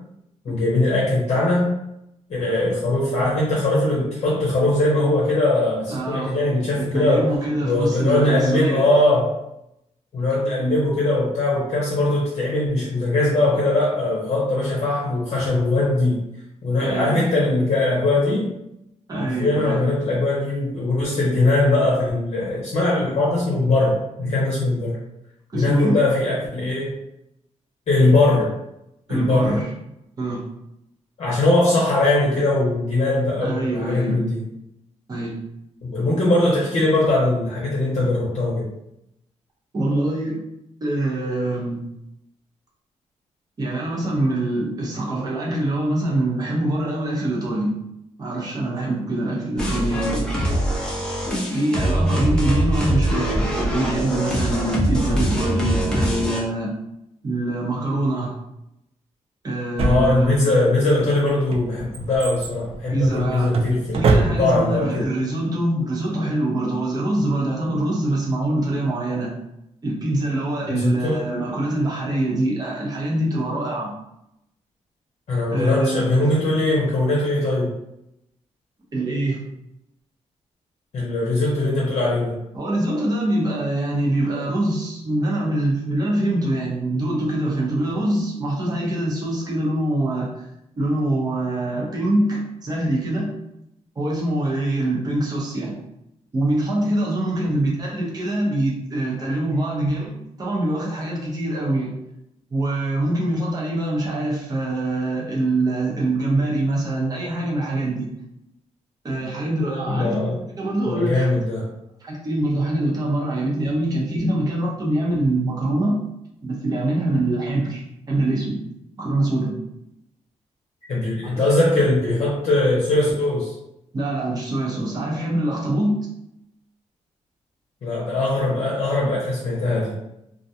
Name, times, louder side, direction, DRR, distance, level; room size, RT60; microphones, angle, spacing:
voice 1, 0.4-1.7 2.3-7.3 7.6-9.3 10.1-16.2 16.6-18.5 19.1-25.0 25.5-27.0 27.9-28.5 29.1-29.6 31.2-34.4 35.8-38.7 59.8-65.0 70.7-71.2 75.3-77.7 80.9-82.4 109.9-110.4 110.9-111.7 120.9-123.5 127.8-129.9, left 2 dB, 55° left, -5 dB, 0.7 m, -21 dB
voice 2, 5.9-6.4 6.8-8.8 16.8-17.3 19.1-19.8 25.5-26.0 29.1-29.6 30.2-30.4 33.4-34.2 35.1-35.4 39.7-40.4 40.8-41.8 43.6-47.8 48.2-50.5 51.5-56.7 57.2-58.4 59.4-60.4 62.9-63.5 63.9-69.3 69.8-73.9 75.5-76.3 78.9-79.4 82.5-90.4 90.8-93.4 94.0-95.8 96.3-101.9 102.5-108.1 109.0-110.3 110.6-111.3 112.0-116.0 116.4-118.6 119.0-119.6 121.2-121.5 123.9-126.1, right 1 dB, 30° right, -4 dB, 0.8 m, -24 dB
sound 1, 49.6-56.4, equal, 5° left, 0.6 m, -23 dB
Drawer open or close, 59.8-60.6 61.3-64.8 65.0-65.1, right 3 dB, 50° right, 0.4 m, -24 dB
2.4 x 2.2 x 2.7 m, 0.83 s
cardioid pair, 120°, 13 cm